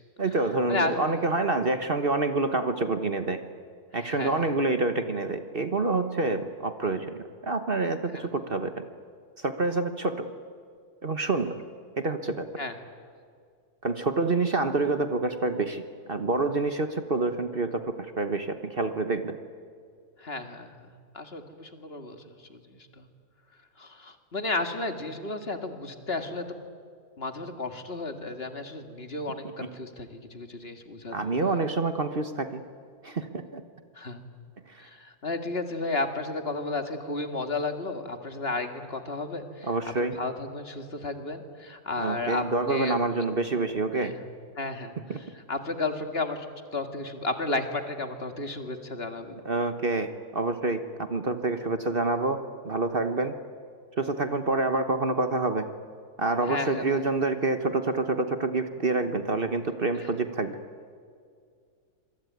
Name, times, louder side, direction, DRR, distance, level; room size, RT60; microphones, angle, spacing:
voice 1, 0.2-3.4 3.9-8.8 9.4-10.3 11.0-11.6 12.0-12.5 13.8-15.8 16.1-19.4 31.1-32.6 33.0-33.6 34.7-34.8 39.6-40.2 42.0-44.1 45.1-45.2 49.3-53.3 54.0-55.7 56.2-60.6, right 3 dB, 40° right, 9 dB, 1.3 m, -27 dB
voice 2, 0.7-1.2 4.0-4.3 8.1-8.3 12.6-12.7 20.2-20.7 21.1-22.6 23.0-23.1 23.8-26.5 27.2-31.1 34.0-34.2 34.8-39.7 40.0-43.0 44.0-44.2 44.6-45.0 45.3-46.5 46.7-49.3 56.5-57.0 60.0-60.1, left 2 dB, 40° left, 7 dB, 2.2 m, -33 dB
26.0 x 23.5 x 9.4 m, 2.1 s
omnidirectional pair, 1.5 m